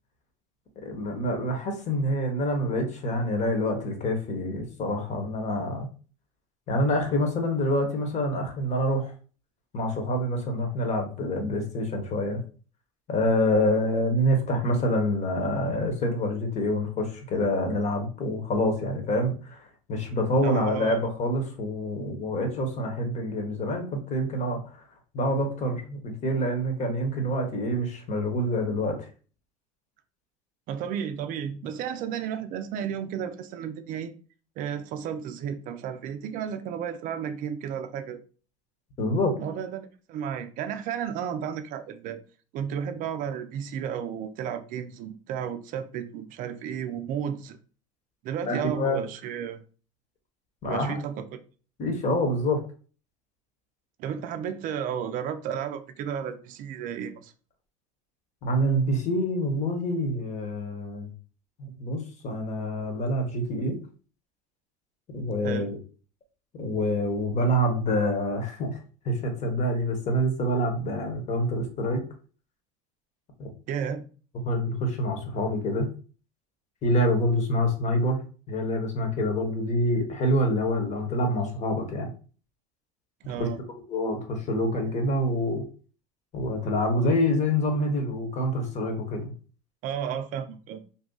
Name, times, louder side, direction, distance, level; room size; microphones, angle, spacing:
voice 1, 0.8-5.9 6.7-9.1 9.7-12.4 13.1-24.8 25.1-29.1 39.0-39.4 48.5-49.0 50.6-51.0 51.8-52.6 58.4-61.1 61.8-63.8 65.1-65.8 66.6-68.8 69.0-72.0 73.4-73.5 74.4-75.9 76.8-78.2 78.5-82.1 83.4-83.5 83.9-85.6 86.3-89.3, equal, 40° left, 1.1 m, -26 dB
voice 2, 20.4-21.0 30.7-34.1 34.6-38.2 39.4-42.2 42.5-47.6 48.2-49.6 50.6-51.3 54.0-57.3 65.4-65.7 73.7-74.0 83.3-83.6 89.8-90.8, right 8 dB, 50° right, 0.5 m, -33 dB
2.7 x 2.3 x 3.7 m
hypercardioid pair, 90°, 17 cm